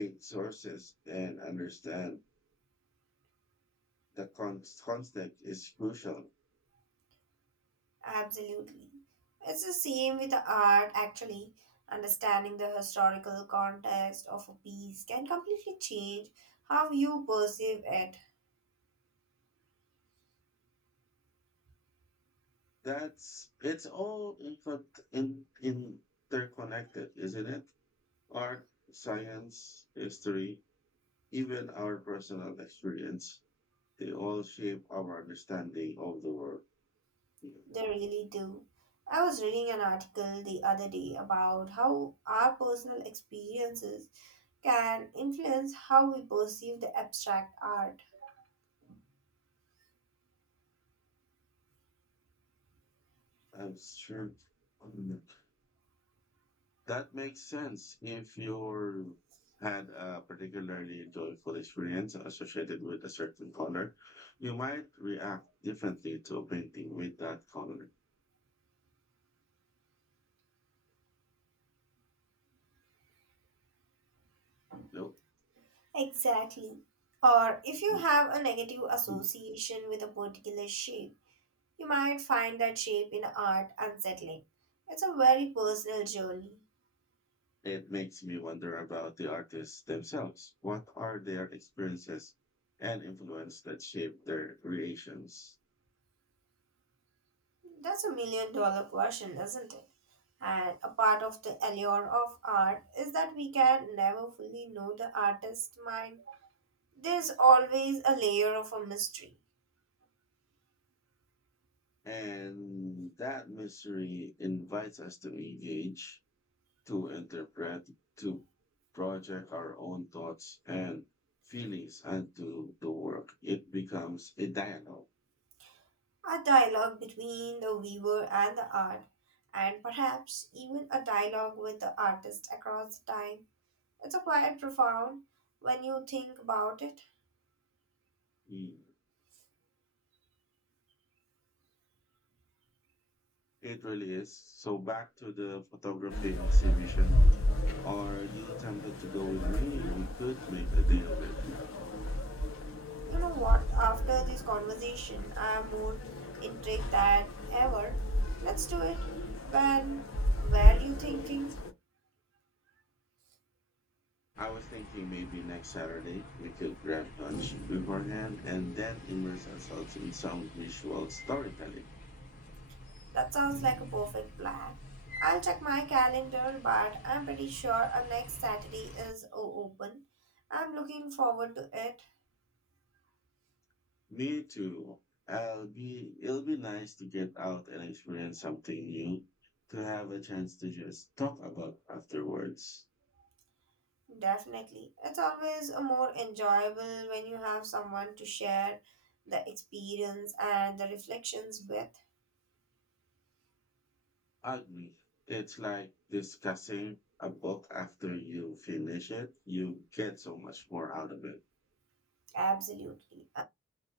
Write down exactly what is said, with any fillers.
sources and understand the con- context is crucial. Absolutely. It's the same with the art, actually. Understanding the historical context of a piece can completely change how you perceive it. That's it's all info- in, interconnected, isn't it? Art, science, history, even our personal experience, they all shape our understanding of the world. They really do. I was reading an article the other day about how our personal experiences can influence how we perceive the abstract art. I'm sure that makes sense if you had a particularly joyful experience associated with a certain color, you might react differently to a painting with that color. No, Exactly. Or if you have a negative association with a particular shape, you might find that shape in art unsettling. It's a very personal journey. it makes me wonder about the artists themselves. What are their experiences and influence that shape their creations? That's a million dollar question, isn't it? And a part of the allure of art is that we can never fully know the artist's mind. There's always a layer of a mystery. And that mystery invites us to engage, to interpret, to project our own thoughts and feelings onto the work. It becomes a dialogue. A dialogue between the viewer and the art, and perhaps even a dialogue with the artist across time. It's a quite profound when you think about it. Mm. It really is. So back to the photography exhibition. Are you tempted to go with me? We could make a day of it. You know what? After this conversation, I'm more intrigued than ever. Let's do it. When were you thinking? I was thinking maybe next Saturday we could grab lunch beforehand and then immerse ourselves in some visual storytelling. That sounds like a perfect plan. I'll check my calendar, but I'm pretty sure our next Saturday is o- open. I'm looking forward to it. Me too. I'll be, it'll be nice to get out and experience something new, to have a chance to just talk about afterwards. Definitely. It's always a more enjoyable when you have someone to share the experience and the reflections with. Agree. It's like discussing a book after you finish it. You get so much more out of it. Absolutely.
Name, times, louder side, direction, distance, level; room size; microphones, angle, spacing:
voice 1, 0.0-2.2 4.2-6.3 22.8-24.9 25.1-26.0 26.3-27.6 28.3-28.6 28.9-30.6 31.3-33.4 34.0-36.6 37.4-37.6 53.5-54.3 54.8-55.4 56.9-59.1 59.6-67.9 74.9-75.2 77.9-78.0 79.1-79.2 87.6-92.3 92.8-95.5 112.0-116.2 116.9-117.8 118.2-118.4 118.9-121.0 121.5-125.0 138.5-138.8 143.6-147.2 147.8-151.6 164.4-171.9 184.1-185.0 185.3-189.2 189.7-192.8 204.4-204.9 205.3-211.4, left 2 dB, 15° left, 0.3 m, -40 dB
voice 2, 8.0-8.9 9.4-11.5 11.9-16.2 16.7-18.2 37.7-38.6 39.1-44.3 44.6-47.9 48.2-48.3 74.7-74.9 75.9-76.8 77.2-81.1 81.8-84.4 84.9-86.6 97.6-99.8 100.4-106.4 107.0-109.3 125.6-125.7 126.2-129.0 129.5-133.4 134.0-135.2 135.6-136.9 153.1-156.0 156.4-157.9 158.4-159.1 159.5-160.0 160.4-161.5 173.1-174.7 175.2-180.0 180.5-182.0 194.1-198.8 199.3-201.9 212.3-213.4, right 4 dB, 85° right, 0.6 m, -31 dB
sound 1, 146.1-161.7, equal, 85° left, 0.5 m, -30 dB
sound 2, 164.3-179.1, left 1 dB, 40° left, 0.7 m, -46 dB
2.7 x 2.1 x 2.5 m
head